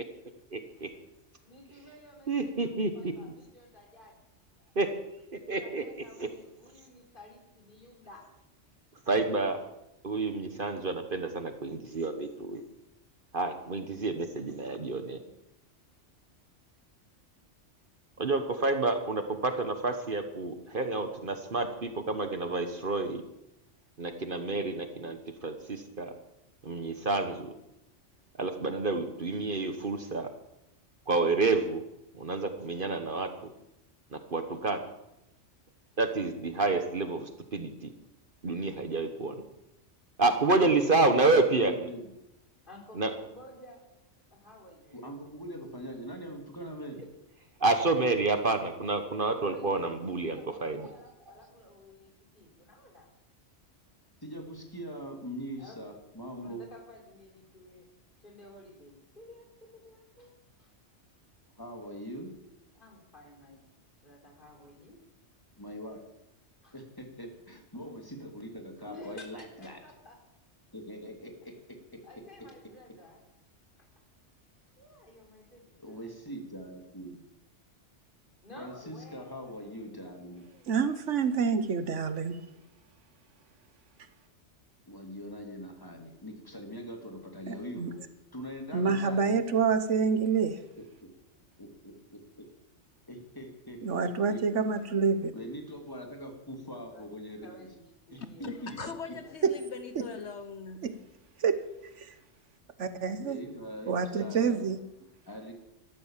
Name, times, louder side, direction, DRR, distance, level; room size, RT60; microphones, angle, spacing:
voice 1, 0.5-0.9 2.3-3.1 4.7-4.9 5.5-5.8 6.2-6.3 9.1-9.6 10.0-12.6 13.3-15.2 18.2-23.2 24.0-26.1 26.6-27.5 28.4-30.3 31.1-31.8 32.2-33.3 34.1-34.8 36.0-37.9 38.4-39.4 40.2-41.9 42.9-43.1 47.6-50.9, right 3 dB, 45° right, 7 dB, 1.4 m, -29 dB
voice 2, 1.4-4.2 5.5-8.3 42.7-43.8 44.3-45.0 47.0-47.1 49.3-53.1 55.6-55.8 56.4-57.9 58.2-60.3 60.6-60.7 62.7-63.7 64.0-65.0 66.6-66.7 68.9-70.2 72.0-73.2 74.8-76.0 78.4-80.7 96.6-99.6, left 1 dB, 45° left, 0 dB, 4.2 m, -53 dB
voice 3, 40.6-42.1 44.9-47.0 54.2-56.6 61.6-62.3 65.6-66.0 66.7-69.8 70.7-71.5 75.8-77.2 78.6-80.5 84.9-88.0 88.3-89.4 91.0-91.1 91.6-92.4 93.1-94.4 95.3-97.7 98.1-98.7 103.2-104.6 105.3-105.5, equal, 15° left, 3 dB, 2.8 m, -42 dB
voice 4, 80.7-82.4 87.5-87.9 88.7-90.6 93.8-95.3 99.4-99.5 100.8-100.9 101.4-101.6 102.0-102.1 102.8-103.4 103.9-104.8, right 5 dB, 75° right, 11 dB, 1.4 m, -27 dB
voice 5, 98.2-100.8, left 5 dB, 65° left, 10 dB, 1.2 m, -41 dB
14.0 x 12.5 x 7.3 m, 0.86 s
omnidirectional pair, 1.2 m